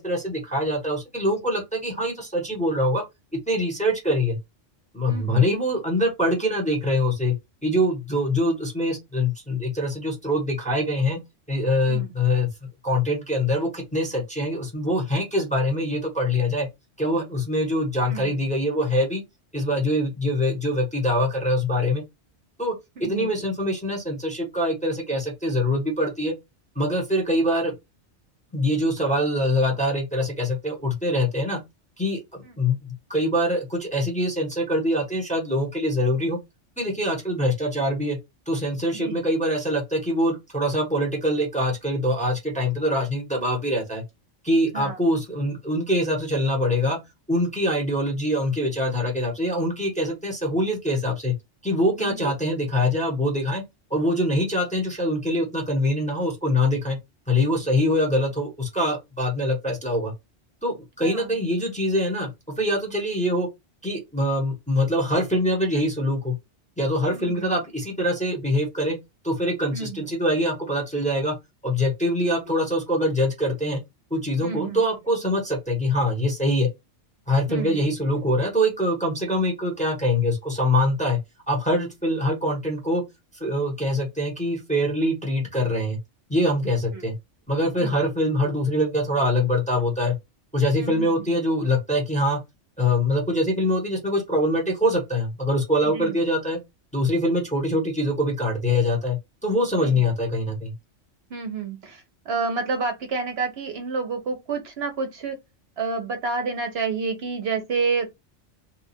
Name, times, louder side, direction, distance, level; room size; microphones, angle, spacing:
voice 1, 0.0-3.0 3.5-4.4 4.9-7.3 7.6-11.2 11.5-12.5 12.8-16.7 17.0-19.2 19.5-22.0 22.6-26.3 26.8-27.7 28.5-31.6 32.0-32.8 33.1-36.4 36.8-38.2 38.5-44.0 44.4-47.0 47.3-51.3 51.6-53.6 53.9-57.0 57.3-60.1 60.6-63.5 63.8-66.3 66.8-69.0 69.2-71.3 71.6-73.8 74.1-76.7 77.3-81.2 81.5-83.0 83.4-86.0 86.3-87.1 87.5-90.1 90.5-92.4 92.8-96.6 96.9-99.2 99.4-100.7, left 1 dB, 5° left, 0.9 m, -24 dB
voice 2, 5.1-5.5 11.8-12.1 18.0-18.5 23.1-23.3 38.9-39.2 44.7-45.0 52.0-52.3 61.0-61.4 67.1-67.5 69.7-70.1 74.4-74.8 77.5-77.8 86.9-87.1 87.8-88.0 90.7-91.1 95.9-96.2 99.8-100.1 101.3-105.4 105.8-108.1, right 4 dB, 60° right, 0.9 m, -29 dB
2.8 x 2.3 x 4.1 m
omnidirectional pair, 1.2 m